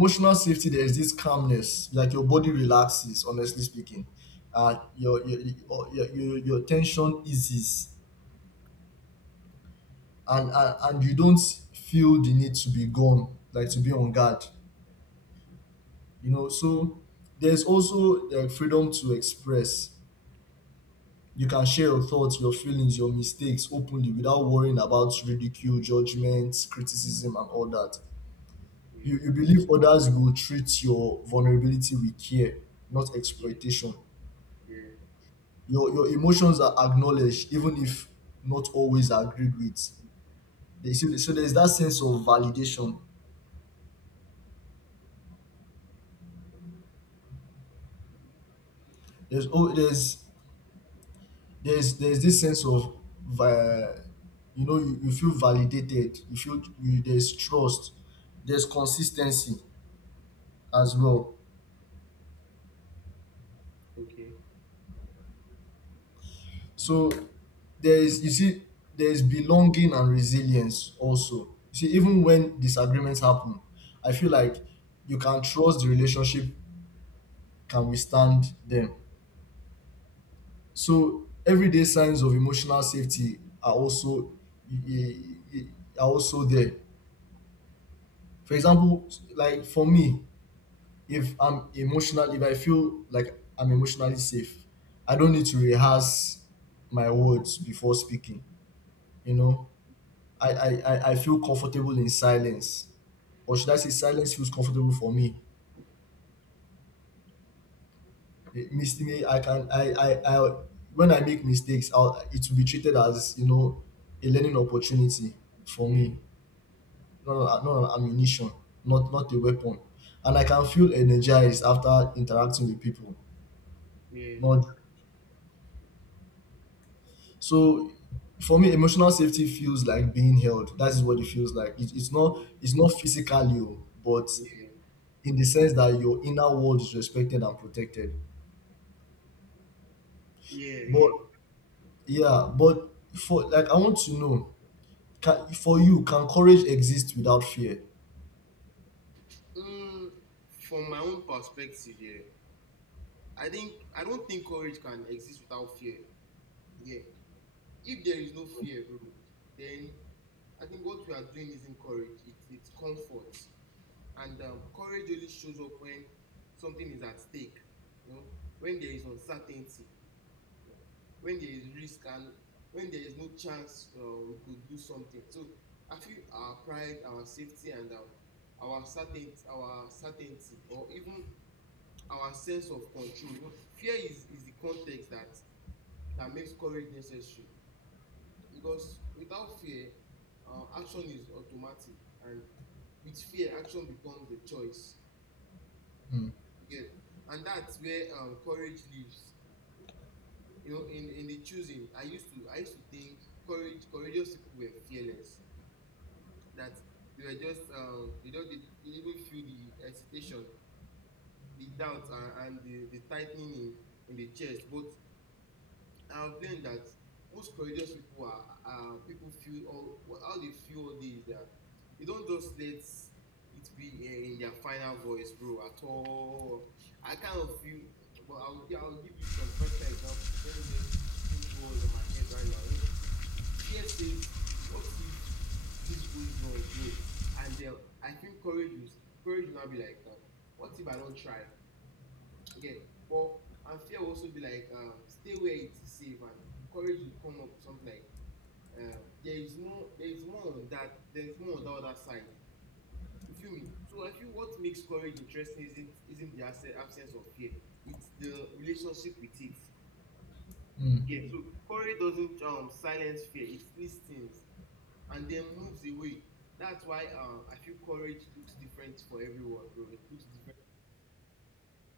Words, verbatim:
Emotional safety, there's this calmness, like your body relaxes, honestly speaking, and your your your, your, your your tension eases, and, and and you don't feel the need to be gone, like to be on guard. You know, so there's also the freedom to express. You can share your thoughts, your feelings, your mistakes openly without worrying about ridicule, judgment, criticism, and all that. You, you believe others will treat your vulnerability with care, not exploitation. Your, your emotions are acknowledged, even if not always agreed with. They, so, so there's that sense of validation. There's oh, there's there's there's this sense of vi- you know you, you feel validated. You feel you, there's trust. There's consistency as well. Okay. So there is, you see, there is belonging and resilience also. You see, even when disagreements happen, I feel like you can trust the relationship can withstand them. So everyday signs of emotional safety are also eh, eh, are also there. For example, like for me, if I'm emotional, if I feel like I'm emotionally safe, I don't need to rehearse my words before speaking. You know, I, I, I I feel comfortable in silence. Or should I say silence feels comfortable for me. It means to me I can I, I, I when I make mistakes, I'll, it will be treated as, you know, a learning opportunity for me. Not, not an ammunition, not not a weapon. And I can feel energized after interacting with people. Yeah. Not so for me, emotional safety feels like being held. That is what it feels like. It, it's not it's not physically, oh, but Yeah. in the sense that your inner world is respected and protected. Yeah, But yeah. yeah, but for like I want to know, can, for you, can courage exist without fear? Mm, from my own perspective here, I think I don't think courage can exist without fear. Yeah. If there is no fear, bro, then I think what we are doing isn't courage. It's it's comfort. And um, courage only shows up when something is at stake. You know, when there is uncertainty, when there is risk, and when there is no chance uh, we could do something. So I feel our pride, our safety, and um, our certainty, our certainty, or even our sense of control. You know, fear is, is the context that that makes courage necessary. Because without fear, uh, action is automatic, and with fear, action becomes a choice. Hmm. Yeah, and that's where um, courage lives. You know, in in the choosing, I used to I used to think courage courageous people were fearless. That they were just um, you know they, they even feel the hesitation, the doubt, and, and the, the tightening in, in the chest. But I've learned that most courageous people are, are people feel all what- how they feel all day is that they don't just let it be uh, in their final voice, bro, at all. I kind of feel, but I'll, yeah, I'll give you some personal examples. Let me just think words in my head right now. You know, fear says, what if this goes wrong, bro? And then I think courage is courage will not be like, um, what if I don't try? Yeah, but and fear will also be like, um, stay where it is safe, and courage will come up with something like, uh, there is more, there is more on that, there is more on the other side. You feel me? So I feel what makes courage interesting isn't isn't the abse- absence of fear; it's the relationship with it. Hmm. Yeah. So courage doesn't um, silence fear; it listens and then moves away. That's why uh, I feel courage looks different for everyone, bro. It looks different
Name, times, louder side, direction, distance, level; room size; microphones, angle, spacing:
voice 1, 0.0-4.0 4.5-7.8 10.3-11.6 11.9-14.5 16.2-17.0 17.4-19.9 21.4-28.0 29.0-32.6 32.9-34.0 35.7-38.0 38.4-39.9 40.8-43.0 46.2-46.8 49.3-50.1 51.6-52.9 53.2-54.0 54.6-57.8 58.4-59.6 60.7-61.3 66.8-67.3 67.8-68.6 69.0-73.6 74.0-74.6 75.1-76.9 77.7-78.9 80.8-81.2 81.5-84.3 84.7-86.8 88.5-90.2 91.1-94.5 95.1-96.3 96.9-98.4 99.3-99.6 100.4-102.8 103.5-105.3 108.5-110.6 110.9-113.7 114.2-115.3 115.7-116.1 117.3-118.5 118.8-119.8 120.2-123.1 124.4-124.6 127.4-127.9 128.4-132.4 132.6-133.8 134.0-134.4 135.2-138.1 140.5-140.6 140.9-141.1 142.1-142.9 143.1-144.4 145.2-147.8 196.1-196.3 260.8-261.1, left 3 dB, 55° left, 0.9 m, -23 dB
voice 2, 64.0-64.3 74.3-74.4 99.3-99.5 105.7-105.9 115.8-116.1 124.1-124.5 132.2-132.5 134.3-134.8 140.5-141.2 149.3-150.2 150.5-152.3 153.4-156.0 156.8-157.1 157.8-159.1 159.6-160.0 160.6-163.5 164.1-166.1 166.6-167.5 168.0-168.3 168.6-169.9 170.6-170.8 171.2-172.3 172.7-175.5 175.9-178.1 178.6-181.3 182.1-185.3 186.2-187.5 188.5-189.9 190.4-192.4 193.0-195.0 196.7-196.9 197.3-199.3 200.6-205.4 206.5-206.8 207.2-210.5 211.5-213.8 214.1-214.9 216.1-216.9 217.3-221.5 222.0-223.1 223.5-230.9 231.3-232.8 233.6-234.3 234.7-235.2 235.8-237.0 237.3-239.0 239.2-240.2 240.6-241.5 242.5-242.8 243.1-246.4 246.7-248.0 248.7-252.3 253.3-257.6 257.8-259.7 261.0-264.3 265.1-266.2 266.6-270.5, right 2 dB, 85° right, 1.6 m, -41 dB
sound 1, 229.2-237.6, left 1 dB, 80° left, 2.3 m, -35 dB
23.0 x 18.5 x 2.8 m
head